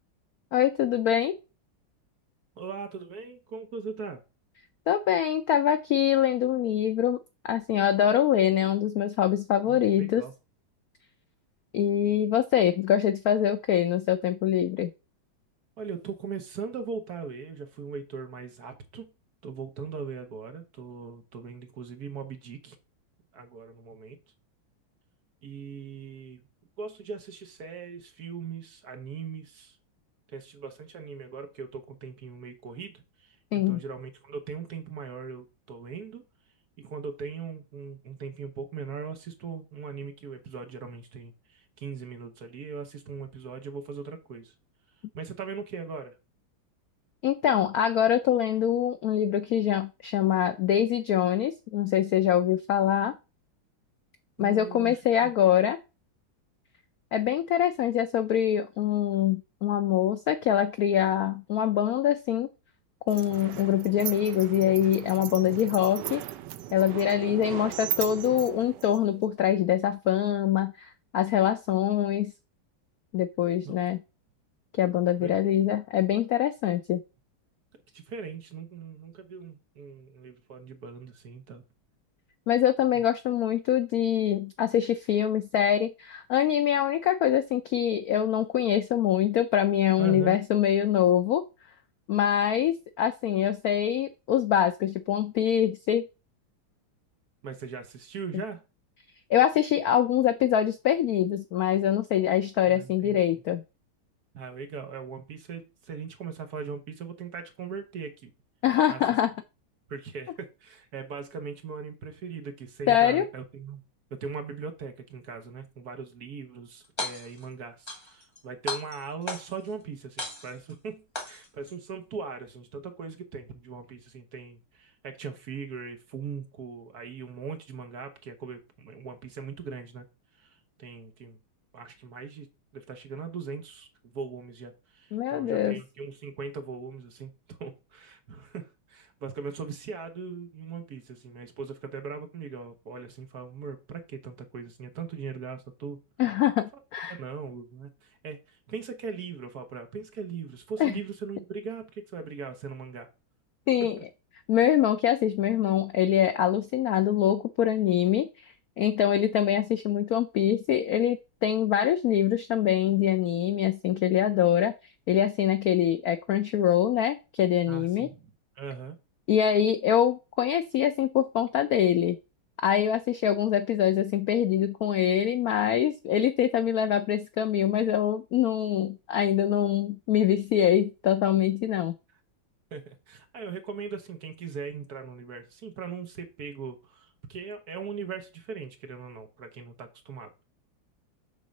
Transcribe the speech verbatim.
Oi, tudo bem? Olá, tudo bem? Como que você tá? Tô bem, tava aqui lendo um livro. Assim, eu adoro ler, né? É um dos meus hobbies Hum, favoritos. legal. E você, gosta de fazer o quê no seu tempo livre? Olha, eu tô começando a voltar a ler, eu já fui um leitor mais apto, tô voltando a ler agora, tô, tô lendo inclusive Moby Dick, agora no momento. E gosto de assistir séries, filmes, animes. Tenho assistido bastante anime agora, porque eu tô com um tempinho meio corrido. Então, Sim. geralmente, quando eu tenho um tempo maior, eu tô lendo. E quando eu tenho um, um, um tempinho um pouco menor, eu assisto um anime que o episódio geralmente tem quinze minutos ali. Eu assisto um episódio e eu vou fazer outra coisa. Mas você tá vendo o que agora? Então, agora eu tô lendo um livro que já chama Daisy Jones. Não sei se você já ouviu falar, mas eu Hum, acho comecei que não. agora. É bem interessante, é sobre um, uma moça que ela cria uma banda assim com um grupo de amigos e aí é uma banda de rock. Ela viraliza e mostra todo o entorno por trás dessa fama, as relações depois, Nossa, né, que a banda legal. viraliza. É bem interessante. Que diferente. Nunca, nunca vi um, um livro falando de banda assim, tá? Mas eu também gosto muito de assistir filme, série. Anime é a única coisa assim que eu não conheço muito, para mim é um Aham. universo meio novo. Mas, assim, eu sei os básicos, tipo One Piece. Mas você já assistiu já? Eu assisti alguns episódios perdidos, mas eu não sei a história Ah, assim entendi. direito. Ah, legal. É, o One Piece, se a gente começar a falar de One Piece, eu vou tentar te converter aqui a assistir. Porque é basicamente meu anime preferido aqui. Sério? Senta, eu tenho, eu tenho uma biblioteca aqui em casa, né? Com vários livros, é, e mangás. Vai ter uma aula só de One Piece, assim. Parece um, parece um santuário, assim, de tanta coisa que tem de One Piece, assim. Tem action figure, Funko, aí um monte de mangá, porque é como- o One Piece é muito grande, né? Tem, tem, acho que mais de, deve estar chegando a duzentos volumes já. Meu Então já tem, Deus. tem uns cinquenta volumes, assim. Então, basicamente sou viciado em One Piece, assim. Minha esposa fica até brava comigo. Ela olha assim e fala, amor, pra que tanta coisa assim? É tanto dinheiro gasto à toa. Eu falo, "Ah, não, né? É, pensa que é livro, eu falo pra ela, pensa que é livro. Se fosse livro, você não ia brigar. Por que que você vai brigar sendo mangá? Sim, meu irmão que assiste, meu irmão, ele é alucinado, louco por anime, então ele também assiste muito One Piece. Ele tem vários livros também de anime, assim, que ele adora. Ele assina aquele é, Crunchyroll, né, que é de Ah, anime. sim. Aham. E aí eu conheci, assim, por conta dele. Aí eu assisti alguns episódios, assim, perdido com ele, mas ele tenta me levar para esse caminho, mas eu não, ainda não me viciei totalmente, não. Ah, eu recomendo assim, quem quiser entrar no universo, sim, pra não ser pego, porque é, é um universo diferente, querendo ou não, pra quem não tá acostumado.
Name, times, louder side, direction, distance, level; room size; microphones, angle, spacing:
voice 1, 0.5-1.3 4.9-7.2 7.4-10.2 11.7-14.9 33.5-33.8 47.2-53.1 54.4-55.8 57.1-62.5 63.1-66.2 66.7-72.3 73.1-74.0 74.8-77.0 82.5-91.4 92.1-96.1 99.3-103.6 108.6-109.3 112.9-113.2 135.1-135.8 146.2-147.2 150.8-150.9 153.7-154.0 154.5-164.7 165.1-168.1 169.3-172.2 172.6-181.9, left 10 dB, 85° left, 0.8 m, -24 dB
voice 2, 2.6-4.2 9.7-10.3 15.8-19.1 19.4-22.8 23.3-24.2 25.4-26.4 26.8-29.8 30.3-36.2 36.8-44.5 45.1-46.2 54.4-55.3 73.6-73.8 75.2-75.3 77.9-81.6 82.9-83.0 90.0-90.4 97.4-98.6 102.7-103.4 104.3-108.3 108.9-109.0 109.9-113.8 114.1-130.1 130.4-131.4 131.7-146.0 147.1-153.1 153.8-154.0 167.7-168.3 168.6-169.0 182.7-190.4, right 5 dB, 55° right, 1.4 m, -39 dB
sound 1, 63.1-69.3, right 12 dB, 75° right, 1.1 m, -37 dB
sound 2, 116.8-117.4 117.9-118.4 118.7-119.7 120.2-120.7 121.1-121.7, left 2 dB, 15° left, 1.4 m, -35 dB
7.1 x 3.8 x 6.3 m
omnidirectional pair, 2.2 m